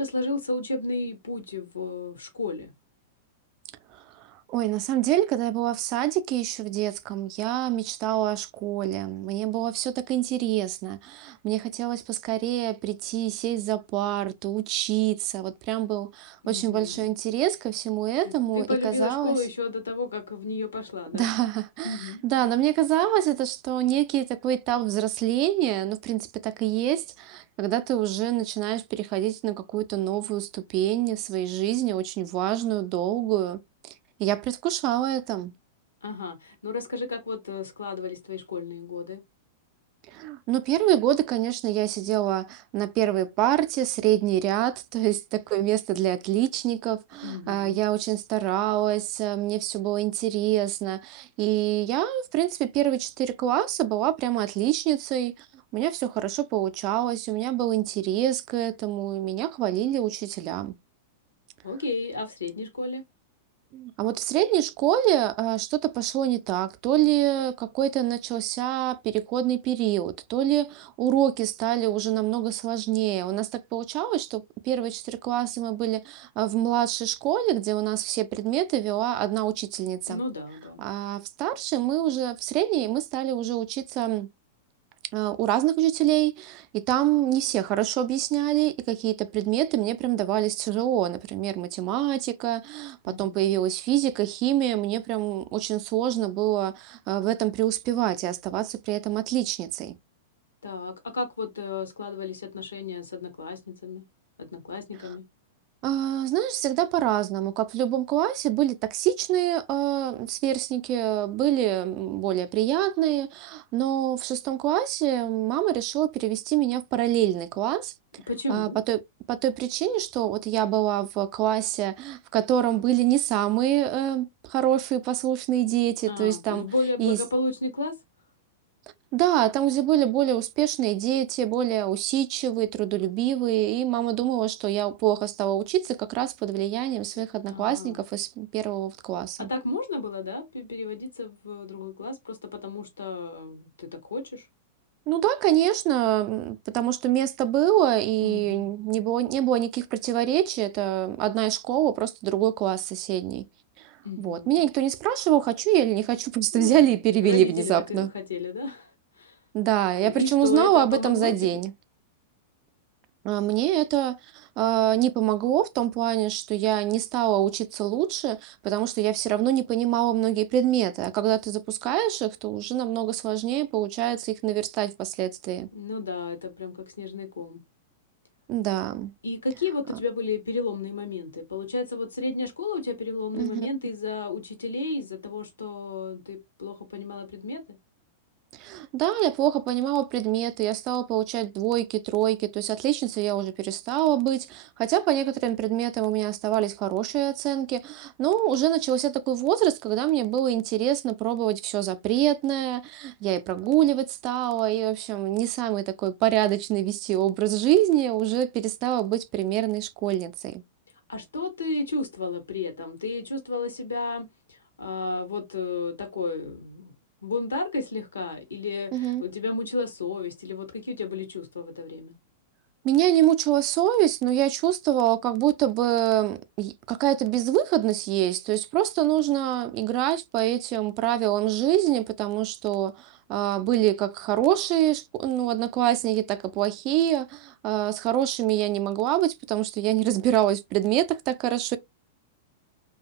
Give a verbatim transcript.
Сложился учебный путь в в школе? Ой, на самом деле, когда я была в садике еще в детском, я мечтала о школе. Мне было все так интересно. Мне хотелось поскорее прийти, сесть за парту, учиться. Вот прям был очень Мгм. большой интерес ко всему этому, Ты и полюбила школу казалось, еще до того, как в нее пошла, да? да, Мгм. да, но мне казалось это, что некий такой этап взросления, ну, в принципе, так и есть, когда ты уже начинаешь переходить на какую-то новую ступень в своей жизни, очень важную, долгую. И я предвкушала это. Ага. Ну расскажи, как вот э, складывались твои школьные годы? Ну, первые годы, конечно, я сидела на первой парте, средний ряд, то есть такое место для отличников. А, Мгм. Я очень старалась, а, мне все было интересно. И я, в принципе, первые четыре класса была прямо отличницей. У меня все хорошо получалось, у меня был интерес к этому, и меня хвалили учителя. Окей, а в средней школе? А вот в средней школе а, что-то пошло не так. То ли какой-то начался переходный период, то ли уроки стали уже намного сложнее. У нас так получалось, что первые четыре класса мы были а, в младшей школе, где у нас все предметы вела одна учительница. Ну да, да. А в старшей мы уже, в средней мы стали уже учиться а, у разных учителей, и там не все хорошо объясняли, и какие-то предметы мне прям давались тяжело. Например, математика, потом появилась физика, химия. Мне прям очень сложно было а, в этом преуспевать и оставаться при этом отличницей. Так, а как вот э, складывались отношения с одноклассницами, одноклассниками? А, Знаешь, всегда по-разному. Как в любом классе были токсичные а, сверстники, были м, более приятные, но в шестом классе мама решила перевести меня в параллельный класс. а, Почему? По той, по той причине, что вот я была в классе, в котором были не самые э, хорошие послушные дети, то А, есть то есть там более и благополучный класс? да, там, где были более успешные дети, более усидчивые, трудолюбивые, и мама думала, что я плохо стала учиться как раз под влиянием своих А, одноклассников из первого вот а класса. так можно было, да, пе- переводиться в другой класс просто потому, что ты так хочешь? Ну да, конечно, м, потому что место было, и Мгм. не было, не было никаких противоречий. Это одна из школ, просто другой класс соседний. Вот. Мгм. Меня никто не спрашивал, хочу я или не хочу, просто Ну, взяли и перевели родители так и внезапно. захотели, да? Да, я И причем что, узнала это об этом за помогло тебе? день. А, Мне это а, не помогло в том плане, что я не стала учиться лучше, потому что я все равно не понимала многие предметы. А когда ты запускаешь их, то уже намного сложнее получается их наверстать впоследствии. Ну да, это прям как снежный ком. Да. И какие вот у А, тебя были переломные моменты? Получается, вот средняя школа у тебя переломные мгм. моменты из-за учителей, из-за того, что ты плохо понимала предметы? Да, я плохо понимала предметы, я стала получать двойки, тройки, то есть отличницей я уже перестала быть, хотя по некоторым предметам у меня оставались хорошие оценки, но уже начался такой возраст, когда мне было интересно пробовать все запретное, я и прогуливать стала, и, в общем, не самый такой порядочный вести образ жизни, уже перестала быть примерной школьницей. А что ты чувствовала при этом? Ты чувствовала себя а, вот э, такой бунтаркой слегка? Или у тебя мучила совесть? Или вот какие у тебя были чувства в это время? Меня не мучила совесть, но я чувствовала, как будто бы и какая-то безвыходность есть. То есть просто нужно играть по этим правилам жизни, потому что а, были как хорошие шко- ну, одноклассники, так и плохие. А, с хорошими я не могла быть, потому что я не разбиралась в предметах так хорошо.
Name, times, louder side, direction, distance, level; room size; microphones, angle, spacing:
voice 1, 0.0-2.7 16.4-17.1 18.2-21.3 21.8-22.2 36.0-39.2 47.2-47.8 61.6-63.0 80.1-80.8 93.1-93.4 100.6-104.0 104.4-105.2 118.3-118.8 126.1-127.9 137.1-137.2 137.5-138.0 139.4-144.5 148.2-148.7 154.0-154.5 156.5-156.9 157.2-158.9 159.2-159.4 160.0-161.6 175.7-177.6 179.2-187.8 211.1-216.9 217.2-222.2, left 3 dB, 80° left, 0.8 m, -32 dB
voice 2, 4.5-19.4 21.1-33.6 34.2-35.5 40.1-55.3 55.7-60.7 63.7-80.2 80.8-84.3 85.1-99.9 105.8-117.9 118.5-119.0 119.3-126.6 127.0-127.2 129.1-139.5 145.1-153.4 154.2-158.1 159.5-161.7 163.2-164.2 164.6-175.7 178.5-179.1 183.3-183.7 188.6-210.6 218.9-219.2 222.8-241.8, right 13 dB, 40° right, 0.4 m, -25 dB
2.4 x 2.3 x 2.8 m
figure-of-eight pair, 100°, 0 cm